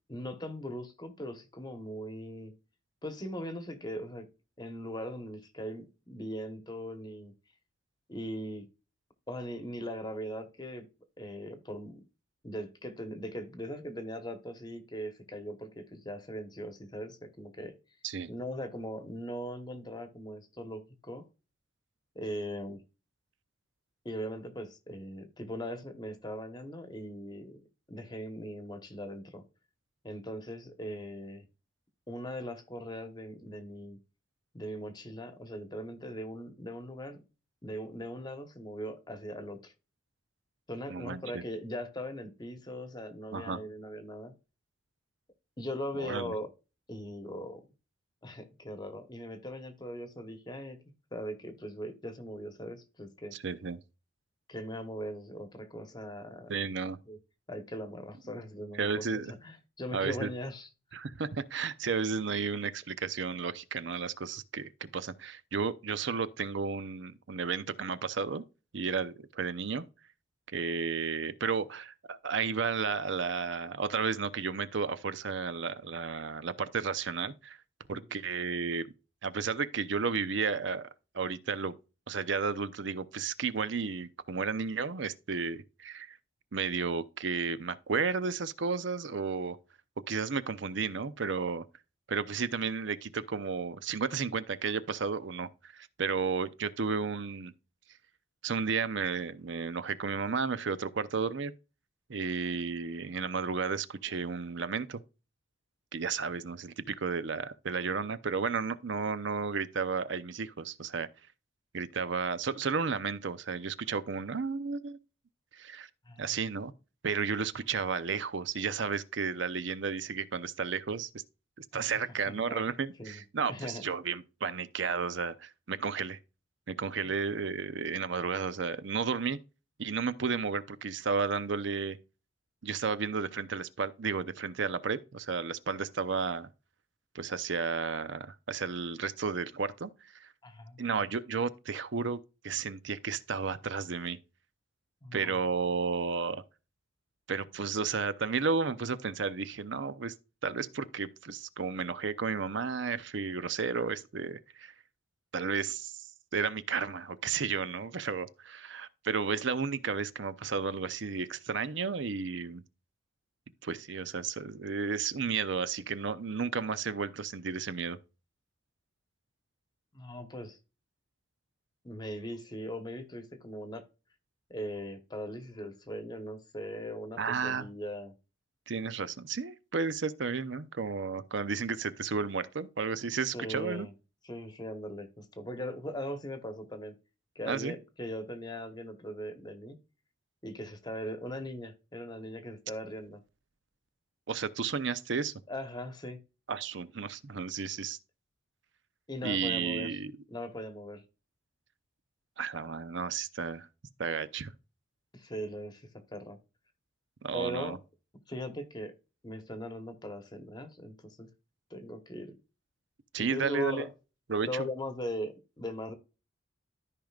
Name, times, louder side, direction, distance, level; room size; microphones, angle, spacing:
voice 1, 0.1-2.5 3.0-4.3 4.6-7.3 8.1-8.7 9.3-10.9 11.2-12.0 12.4-17.8 18.3-21.3 22.1-22.8 24.0-29.4 30.0-31.5 32.1-34.0 34.5-37.2 37.6-39.7 40.7-44.3 45.6-46.5 46.9-47.6 48.2-50.8 51.1-53.4 54.5-56.5 57.1-57.2 57.5-60.7 77.9-78.0 116.0-116.4 121.7-121.9 122.3-122.7 123.0-123.2 123.5-123.8 127.0-127.1 140.4-140.8 145.0-145.4 169.9-170.6 171.8-173.9 174.5-178.1 183.3-183.9 184.2-187.0 187.3-189.8 190.4-193.2 195.5-196.2 199.1-200.0 200.3-201.0 205.1-206.4 207.3-207.8 208.3-208.9 209.2-211.3 211.7-212.3 213.2-213.9 214.4-215.9, equal, 20° left, 1.1 m, -40 dB
voice 2, 40.9-41.4 43.3-43.6 45.9-46.3 53.3-53.8 56.5-57.0 58.7-59.3 59.9-60.3 60.9-68.4 68.7-69.8 70.5-77.6 77.9-78.9 79.2-80.9 81.1-81.7 82.1-86.2 86.5-89.6 90.1-91.6 92.1-97.5 98.4-101.5 102.1-105.0 105.9-111.1 111.7-115.0 115.5-115.9 116.2-116.7 117.0-121.2 121.6-126.2 126.7-129.4 129.8-132.0 132.6-136.5 137.1-140.3 140.8-144.2 145.1-146.4 147.3-150.1 150.4-154.7 155.3-156.1 156.3-162.6 163.6-168.0 177.2-177.7 178.7-183.9 187.5-187.7 194.3-195.3 196.5-198.0 199.2-200.1 202.4-203.7 204.0-204.5 207.2-207.8 213.1-213.9 214.3-214.7, right 5 dB, 60° right, 0.6 m, -33 dB
13.5 x 5.1 x 2.4 m
head